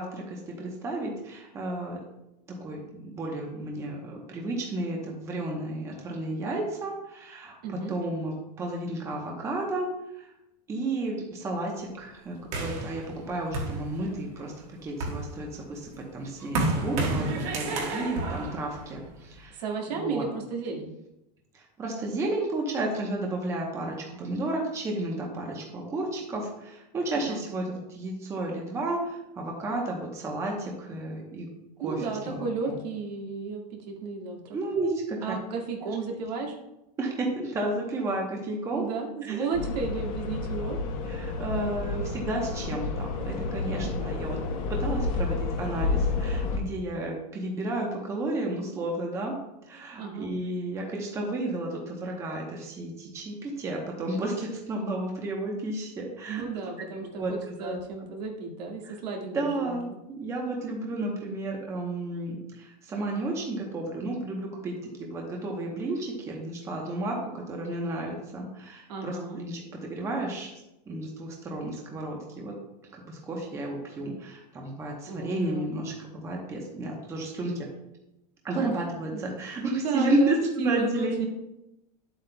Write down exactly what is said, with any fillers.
завтракости представить, э, такой более мне, э, привычный- это вареные отварные яйца, Мгм. потом половинка авокадо и салатик, э, какой-то. Я покупаю уже там он мытый, просто в пакете, его остаётся высыпать, там смесь рукколы, моркови и там травки. С овощами или Вот. просто зелень? Просто зелень получается, иногда добавляю парочку помидорок черри, иногда парочку огурчиков. Ну, чаще Ага. всего это вот яйцо или два, авокадо, вот салатик, э, и Ну кофе да, с такой молоком. лёгкий и аппетитный завтрак. Ну, видите, А какая кофейком даже запиваешь? Да, запиваю кофейком. Да? С булочкой или без ничего? Э, всегда с чем-то. Это, конечно, я вот пыталась проводить анализ, где я перебираю по калориям условно, да. Ага. И я, конечно, выявила тут врага- это все эти чаепития потом после основного приёма пищи. Ну Это да, как потому бы что будет хочется казаться. чем-то запить, да, и со сладеньким Да, желательно. я вот люблю, например, ам, сама не очень готовлю, ну, люблю купить такие вот готовые блинчики. Нашла одну марку, которая мне нравится. Просто Ага. блинчик подогреваешь с м, с двух сторон на сковородке, и вот как бы с кофе я его пью. Там бывает с О, вареньем здорово. немножко, бывает без. У меня тут уже слюнки вырабатываются, Да, это усиленное аппетитно звучит. слюноотделение.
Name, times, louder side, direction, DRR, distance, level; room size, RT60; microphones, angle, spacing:
voice 1, 0.0-2.0 2.5-9.9 10.1-10.3 10.7-19.6 19.9-20.3 21.5-31.5 31.8-32.8 34.5-35.2 35.8-35.9 37.0-38.9 39.2-39.4 41.0-44.4 44.7-49.3 49.6-56.5 57.2-57.3 57.6-57.8 58.8-59.0 59.3-70.5 70.9-72.6 72.9-77.7 78.4-81.3, right 2 dB, 15° right, 0 dB, 0.9 m, -32 dB
voice 2, 7.6-7.9 19.6-20.9 27.1-27.4 31.8-34.6 35.2-36.5 38.7-40.8 43.8-44.1 50.0-50.3 56.3-59.8 68.9-69.4 75.1-75.7 78.6-78.8 79.1-79.2 79.7-81.3, right 4 dB, 75° right, 1 dB, 1.9 m, -33 dB
sound 1, 12.5-14.3 14.8-19.4, right 2 dB, 50° right, 1.8 m, -31 dB
sound 2, 39.5-46.6, left 3 dB, 55° left, 1.2 m, -30 dB
10.0 x 7.9 x 2.3 m, 0.90 s
supercardioid pair, 170°, 21 cm